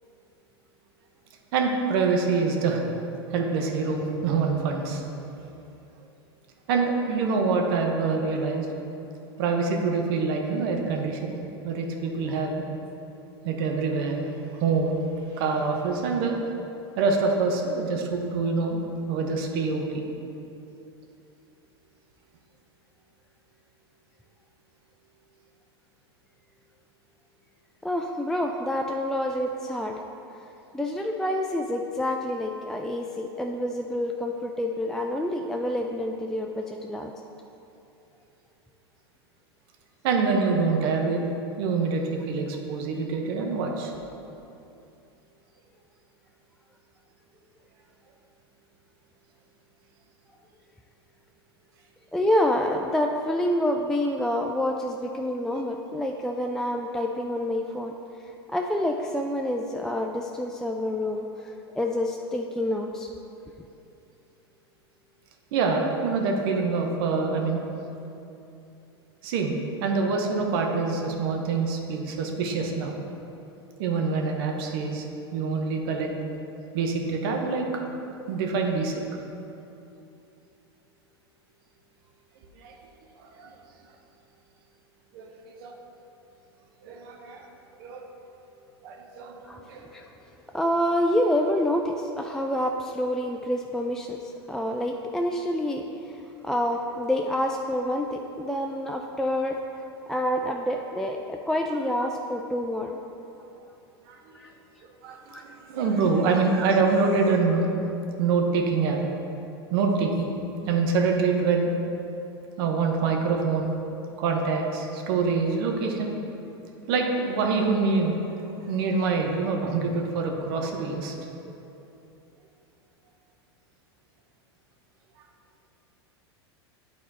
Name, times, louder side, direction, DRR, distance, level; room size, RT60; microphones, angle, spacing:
voice 1, 1.5-2.8 3.3-5.0 6.7-8.7 9.4-12.6 13.4-14.3 14.5-15.0 15.3-16.4 17.0-18.8 19.1-20.0 40.0-41.2 41.6-43.9 65.5-67.6 69.2-73.0 73.8-75.0 75.3-76.1 76.7-77.7 78.3-79.0 82.6-82.8 83.2-83.5 85.1-85.3 85.6-85.8 86.8-87.5 87.8-88.1 88.8-89.4 89.6-89.8 103.4-103.5 104.1-104.4 105.0-107.7 108.2-109.0 109.7-110.3 110.7-111.7 112.6-113.8 114.2-116.1 116.9-118.3 118.6-121.1 121.4-121.5, right 4 dB, 60° right, 2 dB, 1.0 m, -25 dB
voice 2, 27.8-30.0 30.7-37.1 52.1-63.1 89.4-89.6 89.8-90.1 90.5-99.6 100.1-103.0 104.3-104.5 105.3-105.4, left 1 dB, 5° left, 2 dB, 0.3 m, -28 dB
9.1 x 4.2 x 4.2 m, 2.8 s
hypercardioid pair, 95°, 14 cm